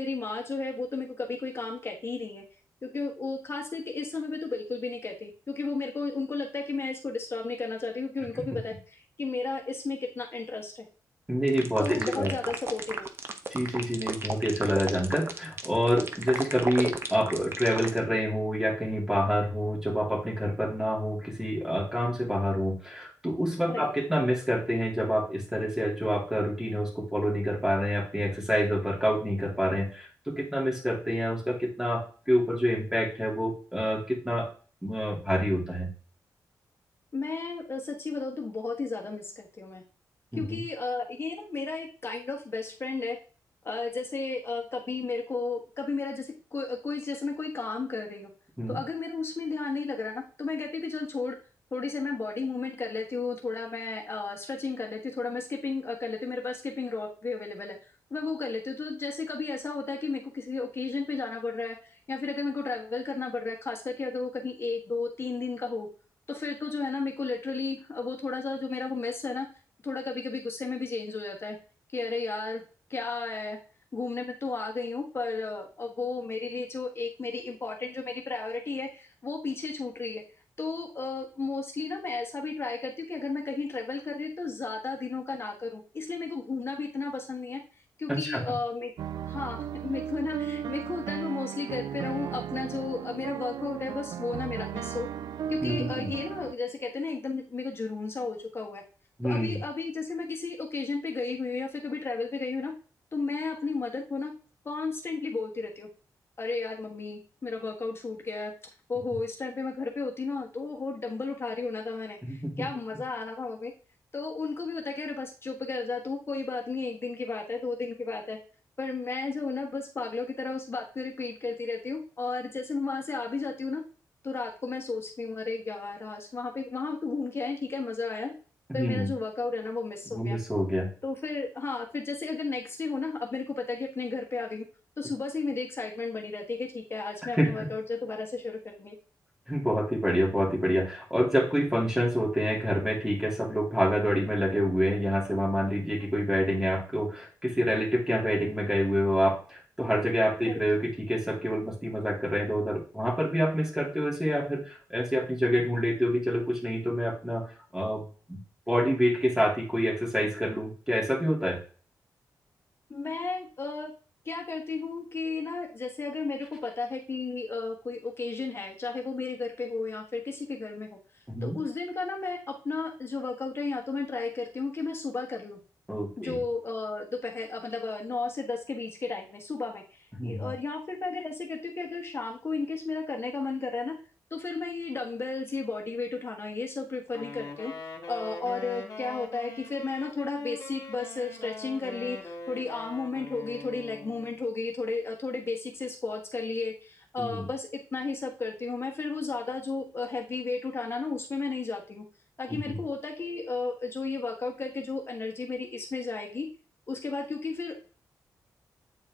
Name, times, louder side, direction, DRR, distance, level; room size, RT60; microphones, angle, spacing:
voice 1, 0.0-2.4 2.8-10.9 11.8-13.1 23.7-23.9 37.1-39.8 40.4-43.2 43.6-48.3 48.7-51.4 51.7-65.9 66.3-69.5 69.8-71.6 71.9-72.6 72.9-73.6 73.9-80.2 80.6-87.6 88.0-88.9 89.3-95.1 95.5-98.8 99.2-102.7 103.1-104.3 104.6-105.9 106.4-108.5 108.9-113.7 114.1-118.4 118.8-123.8 124.2-128.3 128.7-130.4 131.0-134.7 135.0-139.0 150.5-150.6 162.9-163.9 164.2-171.0 171.4-175.6 176.2-184.0 184.3-187.7 188.1-202.1 202.4-206.5 206.9-207.8, left 4 dB, 35° left, 1 dB, 1.3 m, -33 dB
voice 2, 11.3-12.3 13.5-34.5 34.8-35.9 40.3-40.6 48.6-48.8 88.1-88.6 95.6-96.1 99.2-99.6 112.2-112.7 128.7-129.1 130.1-130.9 137.3-137.7 139.5-157.5 157.7-158.0 158.3-158.4 158.7-161.6 171.3-171.6 175.9-176.4 180.2-180.5 197.2-197.5 202.5-202.8, equal, 5° right, -2 dB, 2.8 m, -27 dB
sound 1, 11.5-18.0, right 3 dB, 35° right, 0.9 m, -33 dB
sound 2, 89.0-96.5, right 9 dB, 85° right, 0.3 m, -36 dB
Wind instrument woodwind instrument, 187.1-194.3, left 3 dB, 60° left, 1.8 m, -42 dB
8.6 x 4.3 x 3.6 m, 0.39 s
cardioid pair, 95°, 7 cm